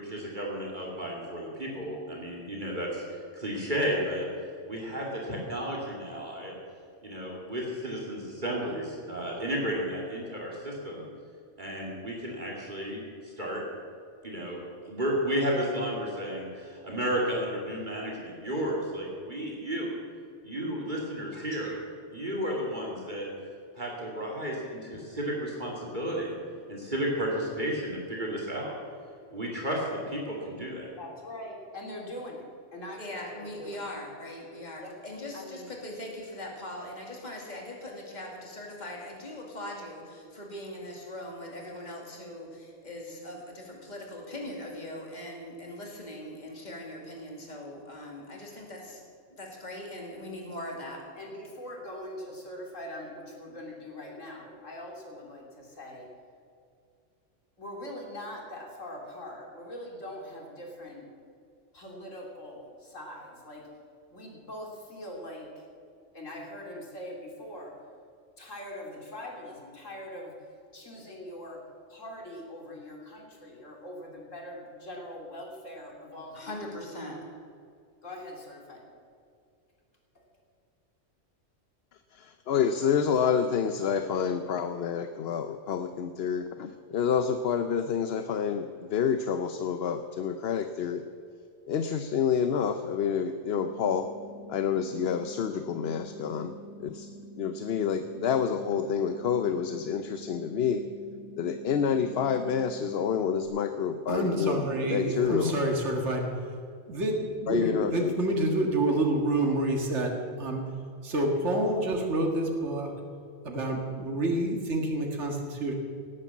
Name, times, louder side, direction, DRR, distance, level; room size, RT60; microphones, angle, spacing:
voice 1, 0.0-4.2 4.7-6.5 7.0-11.1 11.6-13.6 14.2-19.9 20.4-21.8 22.1-23.3 23.7-26.3 26.7-28.7 29.3-30.9, equal, 40° right, -2 dB, 2.8 m, -33 dB
voice 2, 31.0-32.4 32.7-33.9 34.8-34.9 35.3-35.7 51.2-56.1 57.6-61.1 61.7-63.7 64.1-65.7 66.1-67.7 68.4-70.3 70.7-71.6 71.9-76.8 78.0-78.8 80.2-80.3, left 1 dB, 85° left, -1 dB, 3.4 m, -42 dB
voice 3, 33.0-49.0 49.3-51.0 76.3-77.2, left 1 dB, 35° left, -1 dB, 2.7 m, -41 dB
voice 4, 82.1-91.0 91.7-94.1 94.5-96.5 96.8-97.1 97.4-100.8 101.4-104.6 104.9-105.6 107.5-108.1, left 7 dB, 60° left, 8 dB, 0.9 m, -28 dB
sound 1, 93.5-103.5, right 2 dB, 25° right, 5.5 m, -47 dB
voice 5, 104.1-106.3 106.9-110.6 111.0-112.9 113.4-115.7, right 1 dB, 65° right, 1 dB, 2.1 m, -28 dB
18.0 x 9.9 x 7.4 m, 2.4 s
omnidirectional pair, 1.3 m